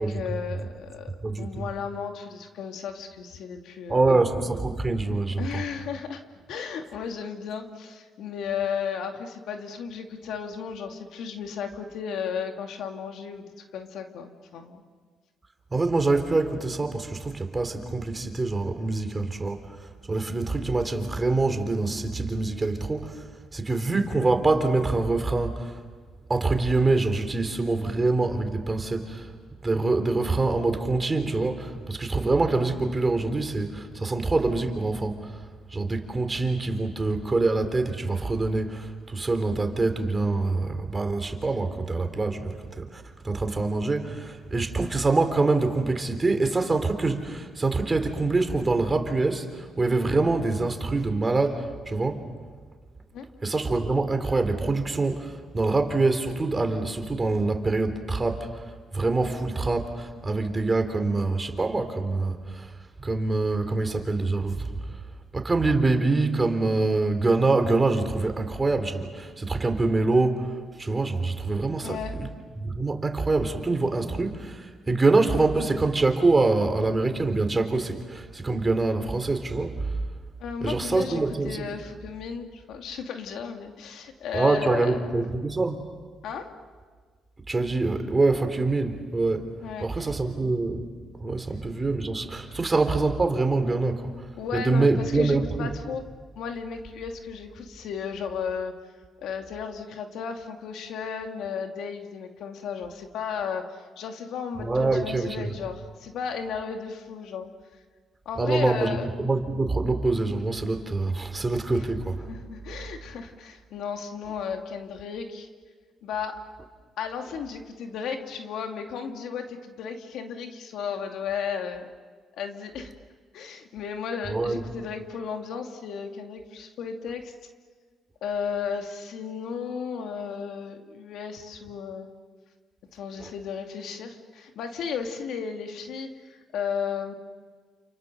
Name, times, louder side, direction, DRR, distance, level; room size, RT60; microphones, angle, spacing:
voice 1, 0.0-4.2 5.4-6.2 6.5-14.8 53.1-53.3 71.8-72.1 80.4-85.2 86.2-86.5 89.6-90.1 92.5-92.6 94.4-96.1 96.4-98.7 99.2-107.5 108.3-109.1 111.7-111.9 112.3-115.5 116.0-116.4 117.0-121.9 122.4-122.9 123.3-127.3 128.2-132.1 132.9-137.1, left 6 dB, 80° left, 4 dB, 2.6 m, -34 dB
voice 2, 1.2-1.7 3.9-5.6 15.7-19.6 20.1-23.2 23.5-25.7 26.3-29.3 29.6-35.2 35.7-52.3 53.4-58.5 58.9-62.7 63.0-64.9 65.3-70.5 70.8-72.3 72.6-79.8 80.6-81.6 84.3-85.8 87.5-89.5 89.8-90.8 91.2-94.1 94.5-95.7 104.6-105.6 108.4-112.3 124.3-124.6 133.2-133.3, right 3 dB, 25° right, 6 dB, 3.6 m, -25 dB
29.5 x 29.0 x 6.8 m, 1.5 s
cardioid pair, 90°, 0 cm